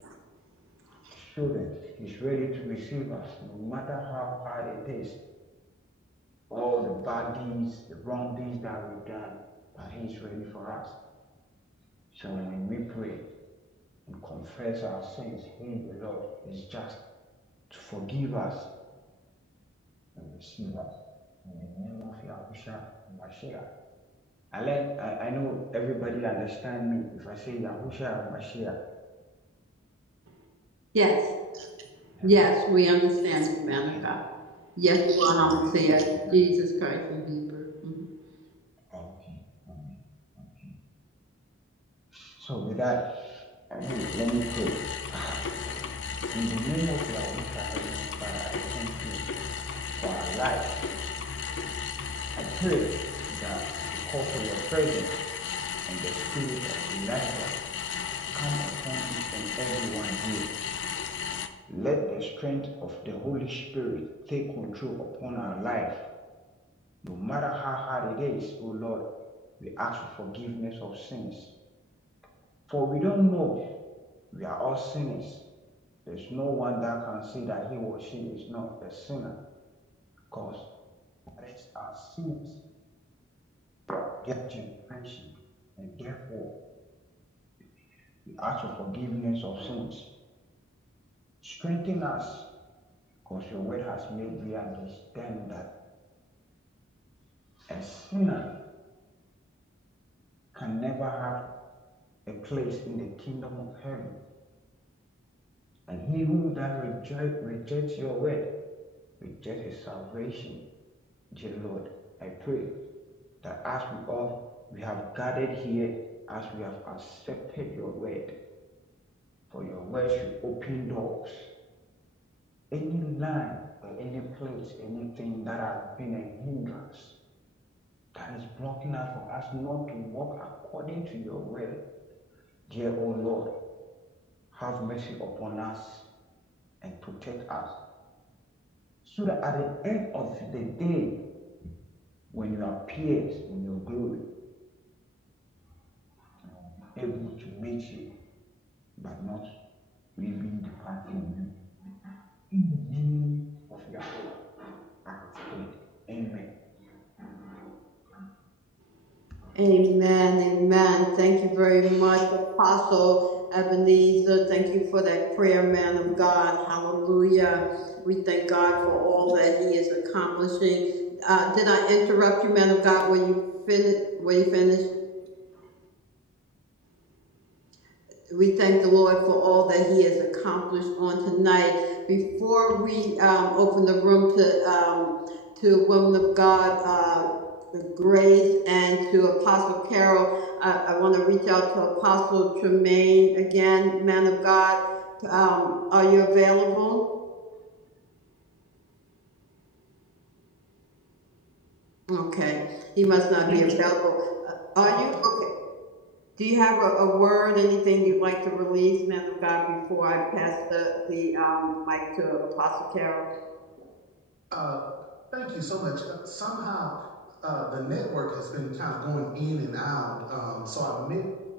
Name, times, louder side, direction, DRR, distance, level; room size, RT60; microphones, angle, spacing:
voice 1, 0.9-5.2 6.5-9.4 9.7-10.9 12.1-13.2 14.1-17.0 17.7-18.7 20.2-20.9 21.4-23.6 24.5-28.7 32.2-32.5 33.7-34.0 35.4-36.5 38.9-39.9 40.4-40.8 42.1-43.4 43.7-44.8 45.1-45.9 46.3-49.2 49.7-50.9 52.3-52.9 53.3-55.3 55.9-57.6 58.1-60.5 61.7-66.1 67.0-69.0 69.6-71.5 72.7-73.7 74.3-75.4 76.1-79.4 80.3-80.7 81.4-82.5 83.9-85.3 85.8-86.5 88.3-90.1 91.4-92.4 93.3-95.7 97.6-98.5 100.5-101.4 102.3-104.2 105.9-108.5 109.2-110.6 111.3-111.8 112.2-112.7 113.4-114.3 114.7-115.9 116.3-118.2 119.5-121.5 122.7-127.1 128.1-131.8 132.7-133.5 134.5-136.0 136.8-137.7 139.1-141.2 142.3-144.2 146.2-148.2 149.0-149.6 150.2-151.5 151.8-152.3 152.5-153.4 153.7-155.7 156.1-157.8 158.1-158.3 159.4-159.6 161.8-162.3 174.9-175.0 175.5-175.6, equal, ahead, -2 dB, 0.8 m, -34 dB
voice 2, 32.2-34.2 34.8-37.9 159.5-163.2 163.5-167.6 168.0-170.8 171.2-173.4 173.7-174.9 178.3-185.1 185.6-187.3 187.7-194.8 195.2-197.1 202.1-202.6 203.0-205.5 206.4-213.2, right 2 dB, 75° right, 3 dB, 1.0 m, -22 dB
sound 1, 43.8-61.5, left 6 dB, 60° left, 0.5 m, -34 dB
voice 3, 215.3-217.1 217.4-221.2, right 1 dB, 45° right, -2 dB, 2.2 m, -31 dB
8.4 x 5.1 x 6.8 m, 1.3 s
head